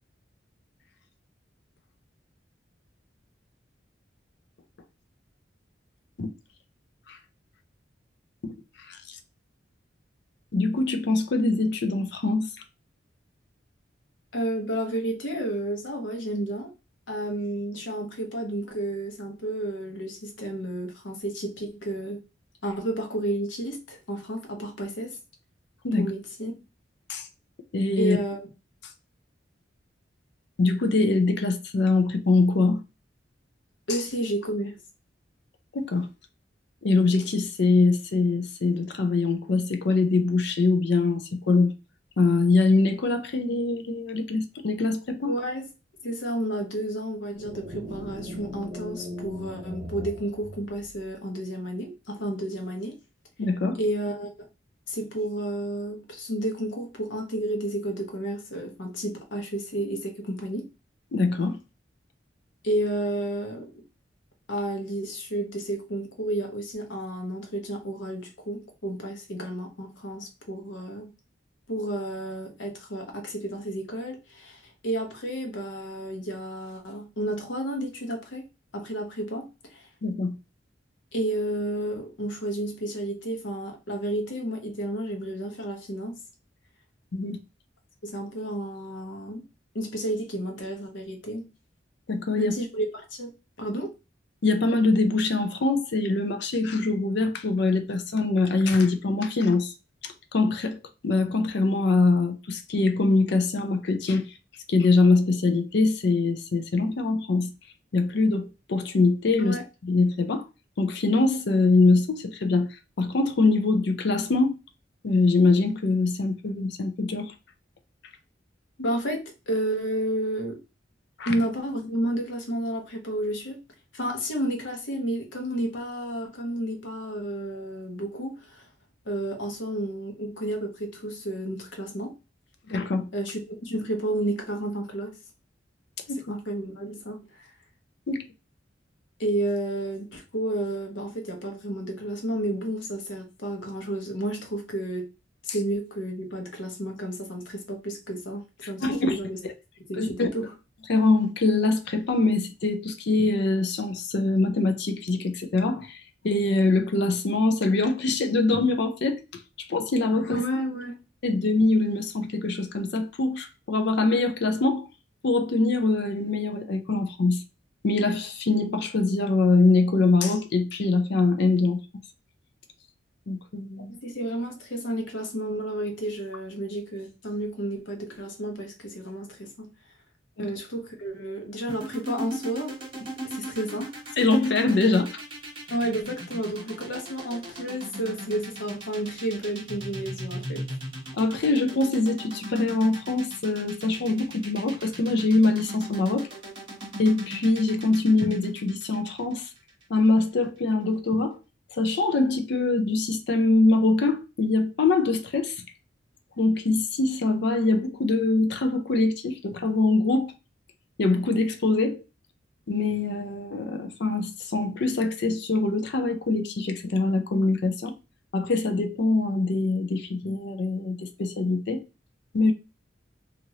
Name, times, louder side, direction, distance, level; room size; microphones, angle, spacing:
voice 1, 10.5-12.5 25.8-26.1 27.1-27.3 27.7-28.2 30.6-32.8 35.7-36.1 36.8-41.7 42.2-45.3 53.4-53.8 61.1-61.6 80.0-80.4 87.1-87.4 92.1-92.5 94.4-99.7 100.0-100.8 101.0-104.3 104.7-107.5 107.9-110.4 110.8-114.6 115.0-117.3 121.2-121.4 132.7-133.1 136.1-136.2 138.1-138.3 148.8-149.2 149.4-149.5 150.0-150.3 150.9-159.2 159.7-160.4 161.2-164.9 165.2-167.4 167.8-171.8 173.3-174.0 180.4-180.5 184.2-185.2 191.1-196.3 197.0-199.5 199.9-201.4 201.7-205.6 206.4-210.3 211.0-212.0 212.7-217.9 218.3-221.8 222.3-222.5, left 3 dB, 65° left, 0.5 m, -23 dB
voice 2, 14.3-16.7 17.1-22.2 22.6-25.2 25.9-26.5 28.0-28.4 33.9-34.8 45.2-45.7 46.0-53.0 53.8-54.3 54.9-60.7 62.6-63.8 64.5-71.1 71.7-78.4 78.7-79.8 81.1-86.2 88.0-89.4 89.7-91.5 92.4-93.3 93.6-93.9 109.4-109.6 118.8-120.6 121.3-123.6 123.9-128.7 129.0-132.1 133.1-135.2 136.3-137.5 139.2-145.1 145.4-149.4 149.9-150.5 160.3-161.0 173.9-179.7 180.4-182.7 183.0-183.9 185.7-190.7, right 1 dB, 80° left, 0.9 m, -31 dB
sound 1, 47.4-51.0, equal, 55° right, 1.2 m, -38 dB
sound 2, 181.7-199.8, right 1 dB, 30° right, 1.0 m, -38 dB
3.1 x 2.5 x 2.7 m
head